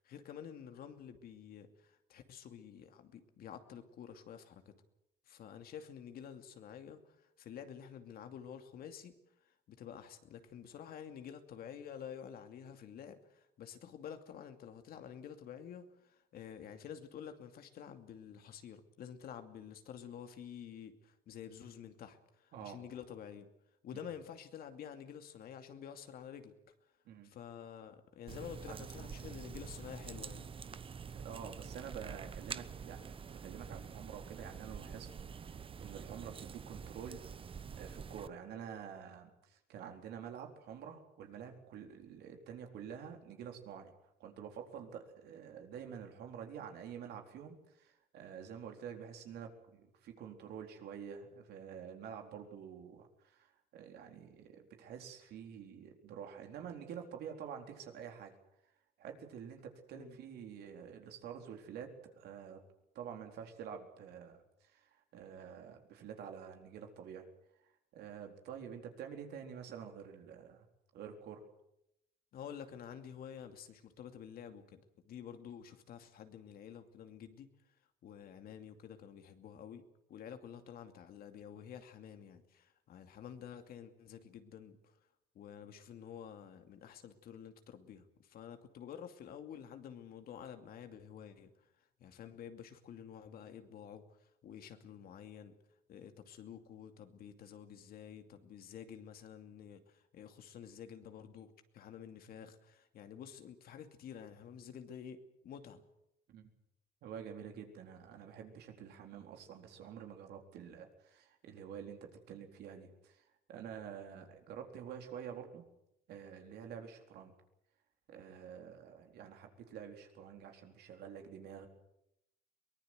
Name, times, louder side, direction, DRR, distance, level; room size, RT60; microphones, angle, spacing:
voice 1, 0.0-4.7 5.3-9.1 9.4-23.5 23.8-26.5 27.2-30.5 59.9-60.2 72.3-74.8 75.1-77.5 78.0-79.8 80.1-84.9 85.3-91.5 92.0-95.5 95.9-105.8, left 8 dB, 60° left, 7 dB, 2.6 m, -50 dB
sound 1, 28.3-38.3, right 6 dB, 30° right, 1.0 m, -47 dB
voice 2, 28.7-29.4 31.1-35.5 35.8-37.2 37.8-43.9 44.2-58.3 59.0-62.6 62.9-67.3 67.9-70.7 70.9-71.4 106.3-106.5 107.0-115.6 116.1-117.3 118.1-121.7, right 8 dB, 75° right, 4 dB, 4.0 m, -48 dB
23.5 x 19.5 x 8.0 m, 0.82 s
cardioid pair, 110°, 17 cm